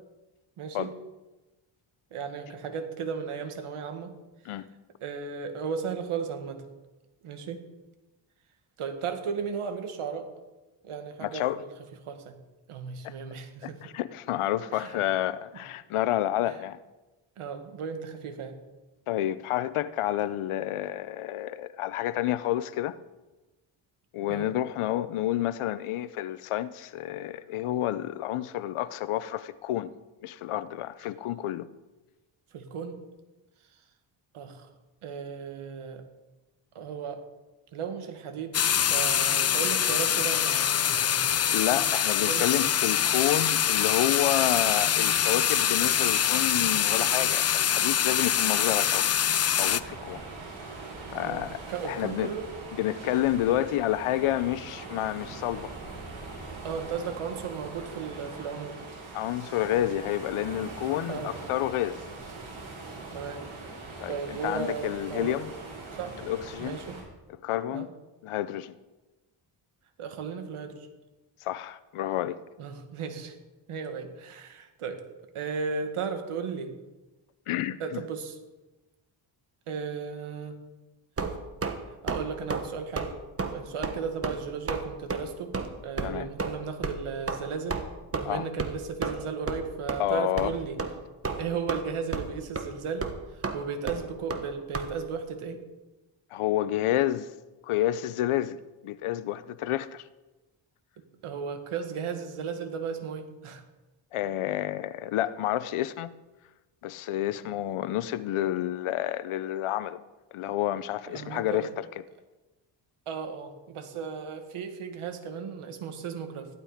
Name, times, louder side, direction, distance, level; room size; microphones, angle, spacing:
voice 1, 0.6-0.9 2.1-4.1 4.4-4.6 5.0-6.6 7.2-7.6 8.8-10.3 10.8-11.7 12.0-12.4 12.7-13.9 14.7-15.0 15.5-15.6 16.5-16.6 17.4-18.6 24.3-24.5 32.5-33.0 34.3-34.7 35.0-36.0 36.8-37.2 37.7-38.6 38.9-42.0 42.3-42.7 51.1-52.5 56.6-58.8 61.1-61.4 63.1-63.5 64.1-65.4 65.9-66.2 66.6-67.0 67.7-67.9 70.0-70.9 72.6-73.4 73.7-75.0 75.3-76.7 77.8-78.4 79.7-80.6 81.9-83.1 83.4-85.5 85.8-87.8 88.1-90.8 91.4-95.6 101.2-103.6 111.1-111.7 113.1-116.5, right 6 dB, 85° right, 1.9 m, -35 dB
voice 2, 11.2-11.6 13.0-13.1 13.6-16.8 19.1-23.0 24.1-29.9 30.2-31.7 41.5-49.0 49.4-50.2 51.1-51.6 51.8-52.3 52.8-55.7 59.1-62.0 64.0-65.5 66.2-66.8 67.4-67.9 68.2-68.7 71.4-72.4 77.5-78.0 86.0-86.3 88.3-88.5 90.0-90.5 96.3-97.3 97.6-98.6 98.8-100.0 104.1-106.1 106.8-110.0 110.3-111.9, left 13 dB, 90° left, 0.8 m, -29 dB
sound 1, 38.5-49.8, left 9 dB, 35° left, 0.4 m, -24 dB
sound 2, 49.6-67.0, right 3 dB, 70° right, 6.0 m, -42 dB
Stomping on wood, 81.2-81.8 82.1-82.2 82.5-82.7 82.9-83.1 83.4-83.5 83.8-84.0 84.2-84.4 84.7-84.8 85.1-85.2 85.5-85.7 86.0-86.1 86.4-86.5 86.8-86.9 87.3-87.4 87.7-87.8 88.1-88.2 88.6-88.7 89.0-89.2 89.5-89.6 89.9-90.0 90.4-90.5 90.8-90.9 91.2-91.8 92.1-92.3 92.5-92.6 93.0-93.1 93.4-93.5 93.9-94.0 94.3-94.4 94.7-94.9, right 4 dB, 30° right, 1.4 m, -31 dB
15.0 x 12.0 x 5.0 m
cardioid pair, 95°, 49 cm